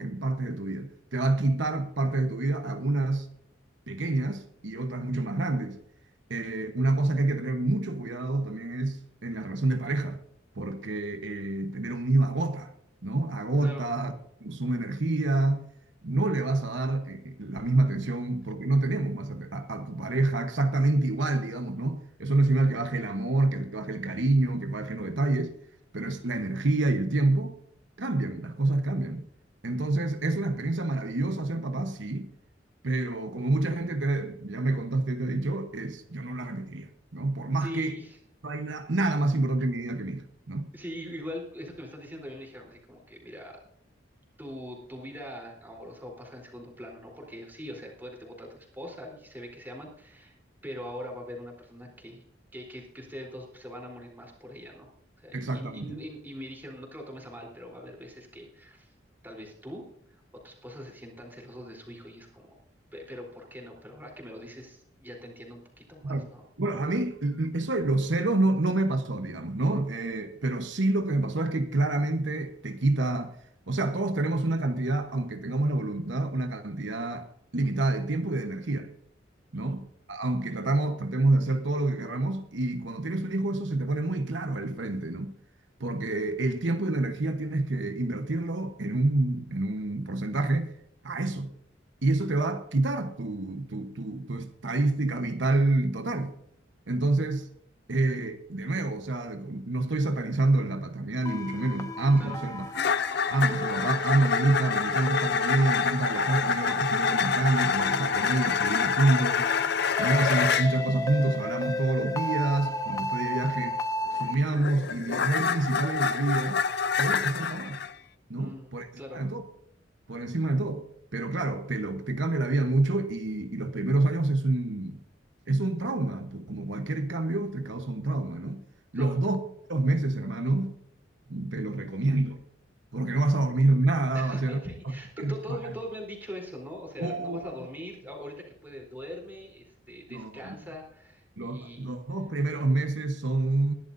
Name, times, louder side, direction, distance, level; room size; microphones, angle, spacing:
voice 1, 0.0-3.3 3.9-5.8 6.3-10.2 10.5-12.7 13.0-14.1 14.4-15.7 16.0-25.5 25.9-27.6 28.0-29.2 29.6-32.3 32.8-37.9 38.4-40.7 55.3-56.0 66.0-66.3 66.6-73.4 73.7-77.3 77.5-78.9 79.5-79.8 80.1-85.3 85.8-90.7 91.0-91.5 92.0-96.3 96.9-97.5 97.9-102.7 103.3-109.5 110.0-113.8 114.1-116.6 117.0-117.8 118.3-118.9 119.1-119.4 120.1-120.8 121.1-125.0 125.5-128.6 128.9-129.4 129.7-130.7 131.3-132.4 132.9-134.6 135.2-135.7 137.0-137.5 140.1-140.5 141.4-143.7, right 2 dB, 75° right, 1.1 m, -27 dB
voice 2, 37.6-38.2 40.7-43.6 44.4-50.4 50.6-52.2 52.5-58.9 59.2-59.8 60.1-62.6 62.9-66.5 79.5-79.8 102.2-102.4 118.4-119.3 128.9-129.2 134.1-142.2, equal, 10° right, 3.6 m, -42 dB
Ambient Melody, 101.3-114.4, left 1 dB, 20° left, 1.3 m, -35 dB
sound 1, 102.7-110.7 114.1-117.9, left 6 dB, 60° left, 0.6 m, -27 dB
21.0 x 11.5 x 2.6 m
head